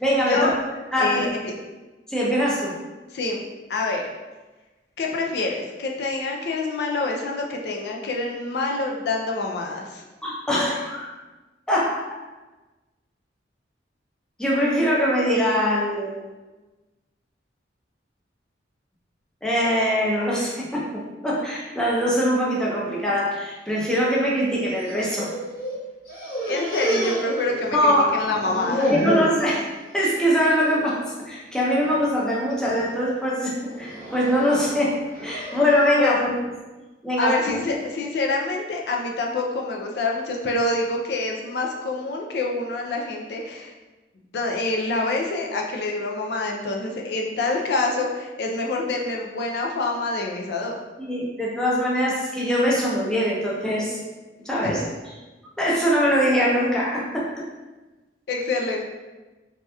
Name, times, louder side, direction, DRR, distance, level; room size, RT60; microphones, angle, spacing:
voice 1, 0.0-0.5 0.9-1.2 2.1-2.8 10.2-11.1 11.7-12.0 14.4-16.3 19.4-25.3 27.7-28.3 28.9-29.7 29.9-36.3 37.0-37.6 51.0-54.0 54.5-54.8 55.6-57.3, equal, 5° left, -5 dB, 0.5 m, -22 dB
voice 2, 1.0-1.6 3.1-3.4 3.7-4.0 5.0-10.0 26.5-27.8 28.1-28.9 36.0-36.2 37.2-43.7 44.3-50.8 54.6-54.8 58.3-58.8, left 2 dB, 65° left, 0 dB, 0.4 m, -26 dB
sound 1, 24.7-25.8 26.1-27.9 28.2-29.4 29.9-30.2 30.6-30.7 31.6-32.0 32.5-32.9 33.7-35.9, equal, 45° left, 1.1 m, -29 dB
3.3 x 2.8 x 2.3 m, 1.2 s
head